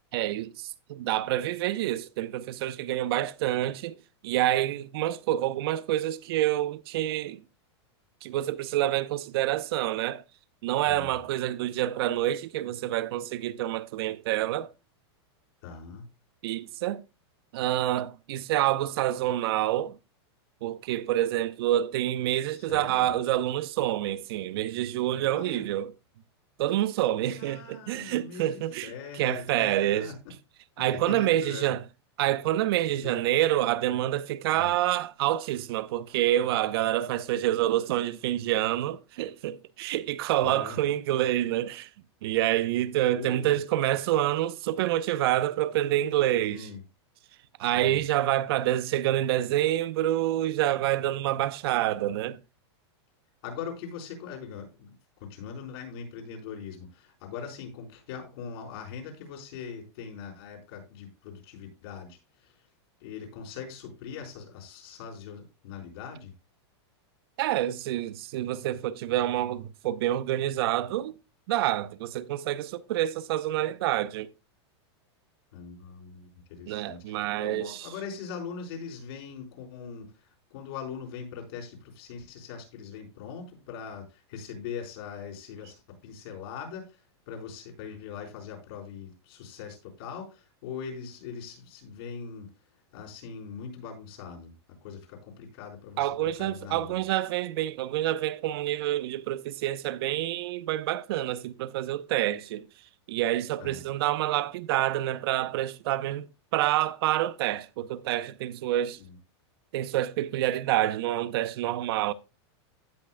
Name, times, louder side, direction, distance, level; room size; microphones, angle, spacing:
voice 1, 0.1-3.9 4.2-7.4 8.2-10.2 10.6-14.7 16.4-17.0 17.5-20.0 20.6-25.9 26.6-30.1 30.8-31.8 32.2-41.9 42.2-46.7 47.6-52.4 67.4-71.1 71.5-74.3 76.7-77.9 96.0-102.7 103.1-106.3 106.5-109.0 109.7-112.1, right 13 dB, 60° right, 0.8 m, -27 dB
voice 2, 15.6-16.1 22.5-23.1 25.3-25.7 27.0-30.2 30.9-31.7 33.0-33.1 34.5-34.7 40.4-40.9 43.1-43.6 46.5-46.8 47.6-48.1 53.4-62.6 63.0-66.3 75.5-92.5 92.9-94.5 94.8-97.0 103.6-103.8 109.0-109.2, left 6 dB, 60° left, 4.5 m, -41 dB
16.5 x 6.1 x 2.2 m
supercardioid pair, 155°, 15 cm